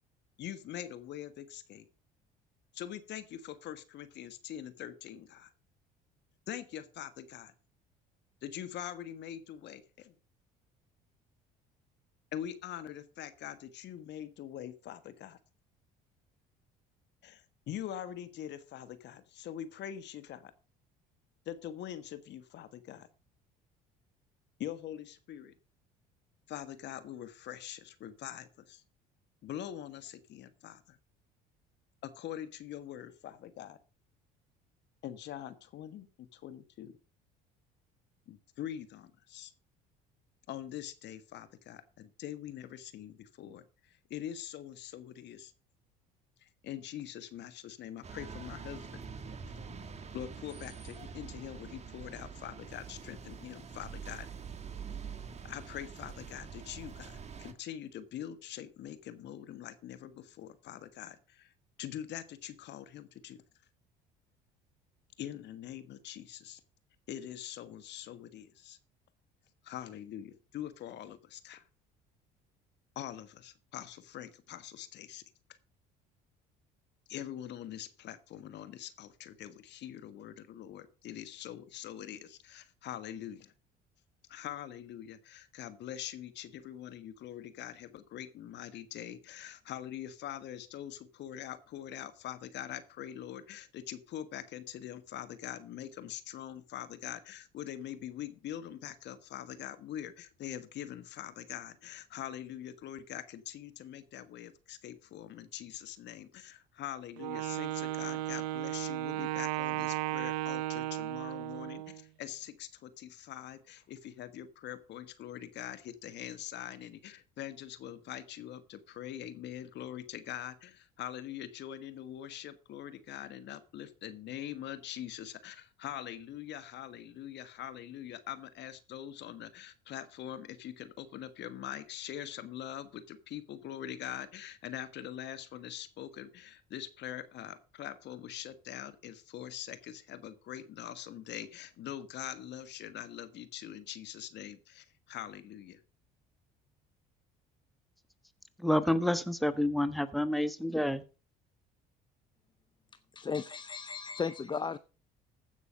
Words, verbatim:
You've made a way of escape. So we thank you for First Corinthians ten and thirteen, God. Thank you, Father God, that you've already made the way. And we honor the fact, God, that you made the way, Father God. You already did it, Father God. So we praise you, God, that the winds of you, Father God, your Holy Spirit, Father God, will refresh us, revive us, blow on us again, Father, according to your word, Father God. In John twenty and twenty-two, breathe on us on this day, Father God, a day we never seen before. It is so and so it is. In Jesus' matchless name, I pray for my husband. Lord, pour back to him, into him what he poured out, Father God. Strengthen him, Father God. I pray, Father God, that you, God, continue to build, shape, make, and mold him like never before, Father God, to do that that you called him to do. In the name of Jesus, it is so and so it is. Hallelujah. Do it for all of us, God. All of us, Apostle Frank, Apostle Stacy, everyone on this platform and on this altar that would hear the word of the Lord. It is so and so it is. Hallelujah. Hallelujah. God bless you, each and every one of you. Glory to God. Have a great and mighty day. Hallelujah. Father, as those who poured out, poured out, Father God, I pray, Lord, that you pour back into them, Father God. Make them strong, Father God. Where they may be weak, build them back up, Father God, where they have given, Father God. Hallelujah. Glory to God. Continue to make that way of escape for them in Jesus' name. Hallelujah. Saints of God, God bless you. We'll be back on this prayer altar tomorrow morning at six twenty-five. If you have your prayer points, glory to God, hit the hand sign, and evangelists will invite you up to pray. Amen. Glory to God. Hallelujah. Join in the worship. Glory to God, and uplift the name of Jesus. Hallelujah. Hallelujah. Hallelujah. I'm going to ask those on the platform if you can open up your mics, share some love with the people. Glory to God. And after the last one is spoken, this player, uh, platform will shut down in four seconds. Have a great and awesome day. Know God loves you, and I love you too, in Jesus' name. Hallelujah. Love and blessings, everyone. Have an amazing day. Thanks, thanks to God.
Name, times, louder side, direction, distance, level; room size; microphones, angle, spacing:
voice 1, 0.4-1.9 2.7-5.5 6.5-7.5 8.4-10.1 12.3-15.4 17.2-20.5 21.4-23.1 24.6-25.5 26.5-28.8 29.4-30.8 32.0-33.8 35.0-36.9 38.3-39.5 40.5-43.6 44.1-45.5 46.4-49.0 50.1-54.3 55.4-61.5 61.8-63.4 65.2-66.6 67.1-68.8 69.6-71.6 72.9-75.2 77.1-83.5 84.3-145.8, left 11 dB, 60° left, 1.5 m, -43 dB
sound 1, 48.0-57.5, right 6 dB, 35° right, 1.8 m, -45 dB
Wind instrument woodwind instrument, 107.2-112.0, right 15 dB, 85° right, 0.5 m, -35 dB
voice 2, 148.6-151.0, left 1 dB, ahead, 1.2 m, -29 dB
voice 3, 153.2-154.8, left 5 dB, 25° left, 0.5 m, -35 dB
15.0 x 6.2 x 5.1 m
hypercardioid pair, 70°, 20 cm